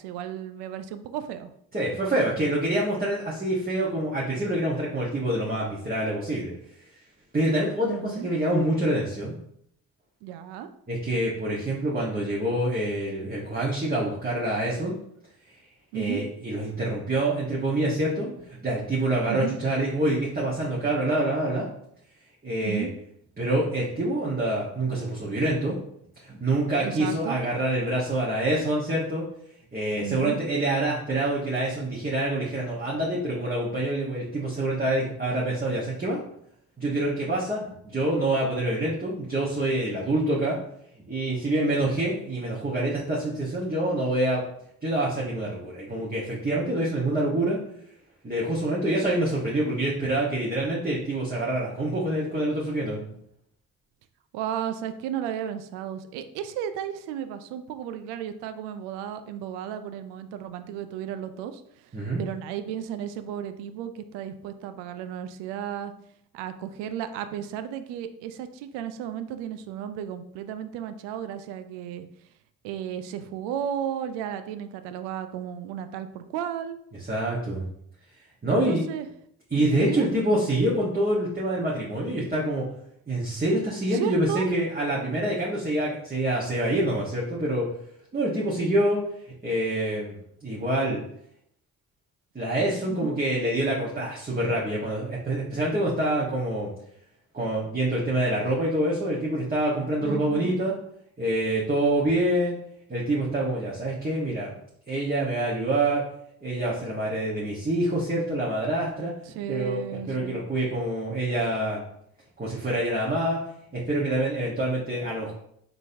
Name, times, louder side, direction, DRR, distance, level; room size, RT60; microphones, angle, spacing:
voice 1, 0.0-1.5 7.8-8.3 10.2-10.7 15.9-16.3 19.3-19.6 22.6-22.9 26.8-27.4 30.0-30.4 54.3-65.9 66.3-72.1 72.6-76.8 78.5-79.1 79.6-80.1 83.9-84.5 92.9-93.1 100.0-100.5 109.3-110.4, right 9 dB, 80° right, 10 dB, 0.5 m, -34 dB
voice 2, 1.7-6.5 7.3-9.3 10.9-14.9 15.9-21.7 22.4-22.9 23.4-25.8 26.2-29.2 29.7-36.2 36.8-40.6 41.1-44.4 44.8-47.6 48.2-53.0 61.9-62.2 77.1-77.6 78.4-78.8 79.5-82.7 83.1-87.7 88.1-89.0 89.4-90.2 90.4-91.0 92.3-96.7 97.3-100.7 101.2-102.6 102.9-104.5 104.9-106.0 106.4-109.1 109.5-111.8 112.4-113.4 113.7-115.3, right 1 dB, 20° right, -5 dB, 1.3 m, -26 dB
3.9 x 3.8 x 2.7 m, 0.70 s
hypercardioid pair, 45°, 42 cm